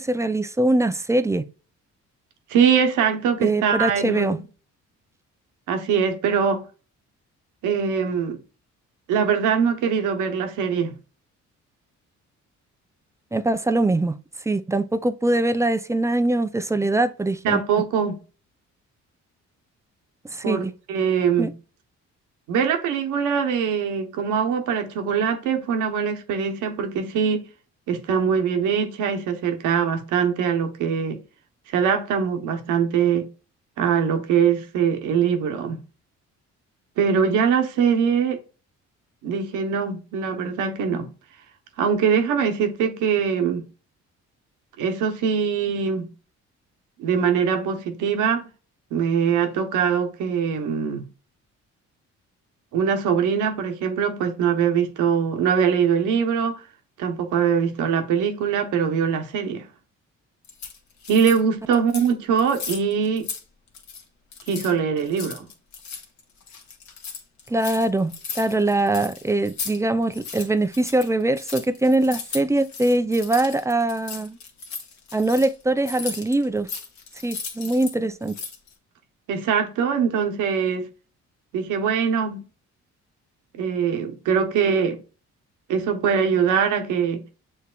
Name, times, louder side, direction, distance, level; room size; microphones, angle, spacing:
voice 1, 0.0-1.5 3.4-4.4 13.3-14.1 14.5-17.6 20.3-20.6 21.4-21.5 67.5-74.4 75.1-76.7 77.2-78.3, right 2 dB, 10° right, 0.4 m, -22 dB
voice 2, 2.5-4.4 5.7-6.6 7.6-8.4 9.1-11.0 17.4-18.2 20.4-21.5 22.5-27.5 27.9-31.2 31.7-33.3 33.8-35.8 37.0-38.4 39.2-41.1 41.8-43.7 44.8-46.1 47.0-48.5 48.9-51.1 52.7-56.5 57.0-59.7 61.1-63.3 64.5-65.5 79.3-80.9 81.5-82.4 83.5-85.0 85.7-87.2, right 7 dB, 90° right, 1.0 m, -22 dB
sound 1, 60.4-61.4 61.7-62.1 62.4-63.4 63.7-64.0 64.3-69.8 70.0-78.0 78.2-78.7, left 5 dB, 65° left, 1.3 m, -36 dB
6.5 x 3.5 x 2.3 m
cardioid pair, 90°, 30 cm